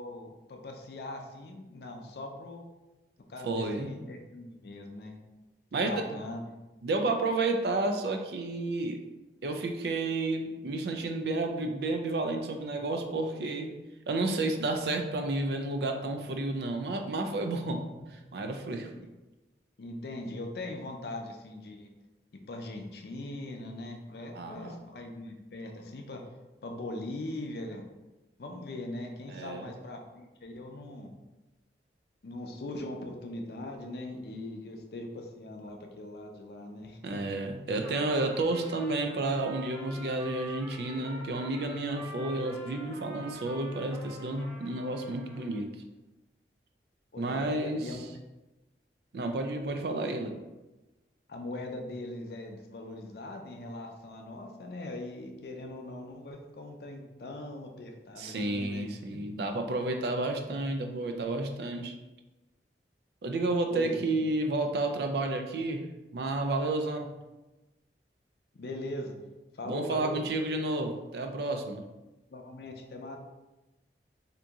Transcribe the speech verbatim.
Pra passear assim, não, só pro, no caso Foi. desse, desse anime mesmo, né? Que Mas de- bacana. deu pra aproveitar, só que eu fiquei me sentindo bem, ambi- bem ambivalente sobre o negócio, porque eu não sei se dá certo pra mim viver num lugar tão frio, não. Mas, mas foi bom. Mas era frio. Entendi. Eu tenho vontade assim de ir para Argentina, né? Para esse Ah, país mais perto, assim, para para Bolívia. Vamos ver, né? Quem sabe mais é. para frente aí eu não não surja uma oportunidade, né? E eu esteja passeando lá para aquele lado de lá, né? É, eu tenho, eu torço também para um dia eu conseguir ir à Argentina, porque uma amiga minha foi, ela vive me falando sobre, parece ter sido um, um negócio muito bonito. Pois é, e a, Mas, não, pode, pode falar aí. a moeda deles é desvalorizada em relação à nossa, né? Aí, querendo ou não, não vai ficar um trem tão apertado assim, Sim, né? sim, dá para aproveitar bastante, dá pra aproveitar bastante. Eu digo, eu vou ter Pois que voltar ao trabalho aqui, mas valeuzão. beleza. Bom Falou, falar viu? contigo de novo. Até a próxima. Novamente, até mais.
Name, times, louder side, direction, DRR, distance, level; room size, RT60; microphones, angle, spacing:
voice 1, 0.0-2.6 3.3-5.2 5.8-6.5 18.9-19.1 19.8-21.9 22.5-26.2 26.6-27.8 28.4-31.1 32.2-37.2 47.1-48.2 51.3-59.2 63.7-64.2 68.5-69.1 69.5-70.2 72.3-73.2, left 1 dB, 65° left, 3 dB, 0.5 m, -40 dB
voice 2, 3.4-3.9 5.7-6.1 6.8-9.0 9.4-13.7 14.1-17.8 18.3-18.9 24.3-24.8 29.3-29.7 37.0-45.7 47.2-48.0 49.1-50.4 58.2-61.9 63.2-65.8 66.1-67.1 69.7-71.9, right 2 dB, 65° right, 5 dB, 0.4 m, -31 dB
Trumpet, 37.8-45.7, right 1 dB, 85° right, 1.3 m, -47 dB
2.9 x 2.6 x 3.5 m, 1.1 s
head